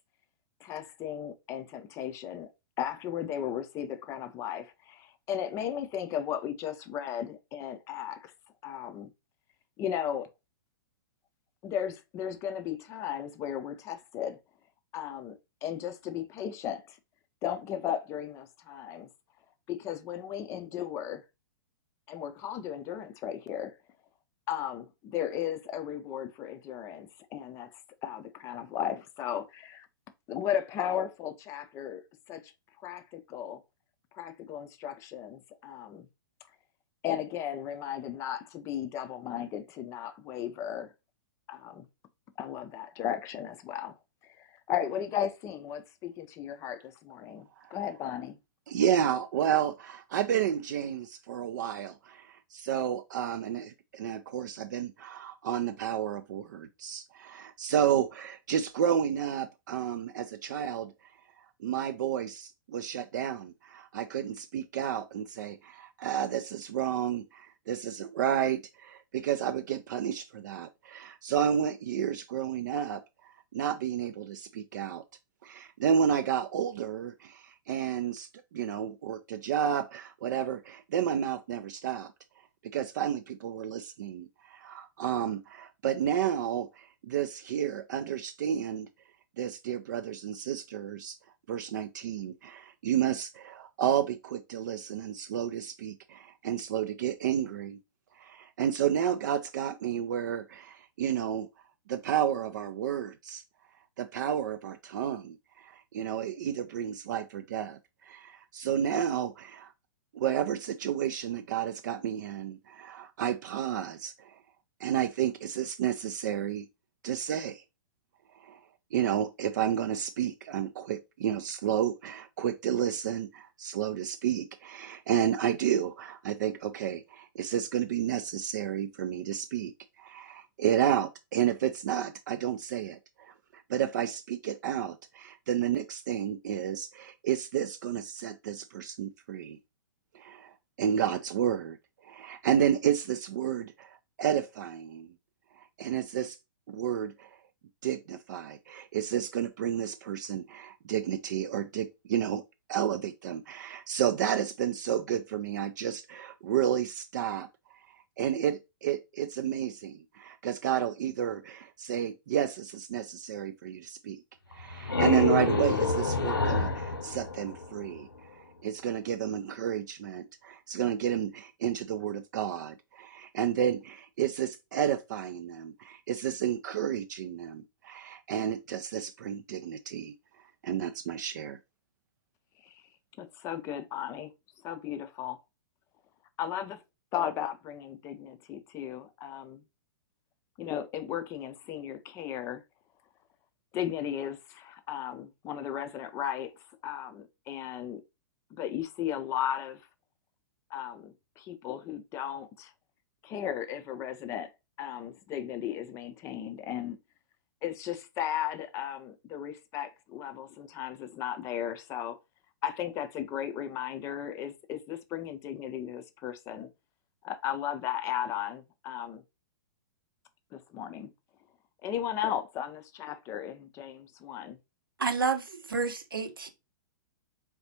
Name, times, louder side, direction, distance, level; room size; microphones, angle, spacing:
voice 1, 0.6-2.5 2.8-8.3 8.6-9.1 9.8-10.3 11.6-14.4 14.9-17.0 17.4-19.1 19.7-21.2 22.1-23.7 24.5-27.7 28.0-29.9 30.3-32.0 32.3-32.5 32.8-33.6 34.1-36.1 37.0-40.9 41.5-41.9 42.4-44.0 44.4-48.4 182.6-182.7 183.2-184.3 184.6-185.4 186.4-186.8 187.1-189.6 190.6-192.6 193.7-196.5 196.8-198.0 198.5-199.8 200.7-202.7 203.2-204.5 204.8-207.0 207.6-212.2 212.6-216.7 217.2-219.2 220.5-221.1 221.8-224.6, left 10 dB, 25° left, 0.4 m, -35 dB
voice 2, 48.7-61.1 61.4-75.0 75.4-82.1 82.7-88.9 89.4-91.2 91.5-97.8 98.1-101.5 101.9-103.4 104.0-109.7 110.1-114.4 114.8-116.7 117.0-117.6 118.3-118.6 118.9-139.6 140.1-141.8 142.0-145.1 145.6-146.4 146.7-147.4 147.8-152.4 152.7-157.5 157.9-164.2 164.5-181.6, right 9 dB, 55° right, 0.3 m, -31 dB
sound 1, 164.5-168.2, left 3 dB, 85° left, 0.6 m, -28 dB
voice 3, 225.0-226.5, right 4 dB, 80° right, 0.8 m, -30 dB
3.9 x 3.5 x 2.7 m
figure-of-eight pair, 110°, 11 cm